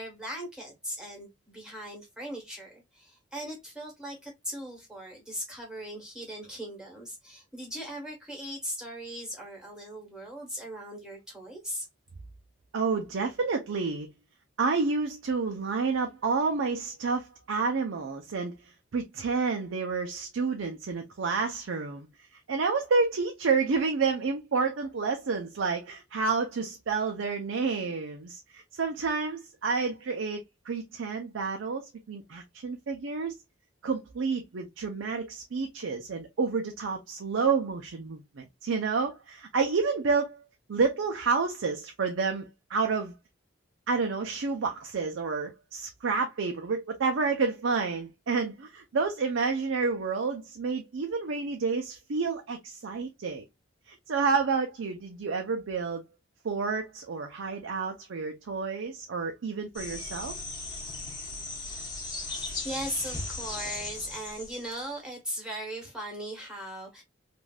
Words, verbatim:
blankets and behind furniture. And it felt like a tool for discovering hidden kingdoms. Did you ever create stories or a little worlds around your toys? Oh, definitely. I used to line up all my stuffed animals and pretend they were students in a classroom. And I was their teacher giving them important lessons like how to spell their names. Sometimes I'd create pretend battles between action figures, complete with dramatic speeches and over the top slow motion movements, you know? I even built little houses for them out of I don't know, shoe boxes or scrap paper, wh- whatever I could find. And those imaginary worlds made even rainy days feel exciting. So, how about you? Did you ever build forts or hideouts for your toys or even for yourself? Yes, of course. And you know, it's very funny how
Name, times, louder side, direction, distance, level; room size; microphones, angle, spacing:
voice 1, 0.0-11.9 62.6-67.0, equal, 5° right, 1.2 m, -38 dB
voice 2, 12.7-14.1 14.6-22.1 22.5-30.4 30.7-33.4 33.8-40.4 40.7-43.1 43.9-53.4 53.9-56.0 56.4-60.4, right 4 dB, 80° right, 0.5 m, -29 dB
sound 1, 59.7-64.8, left 3 dB, 20° left, 0.8 m, -37 dB
3.3 x 2.6 x 2.2 m
head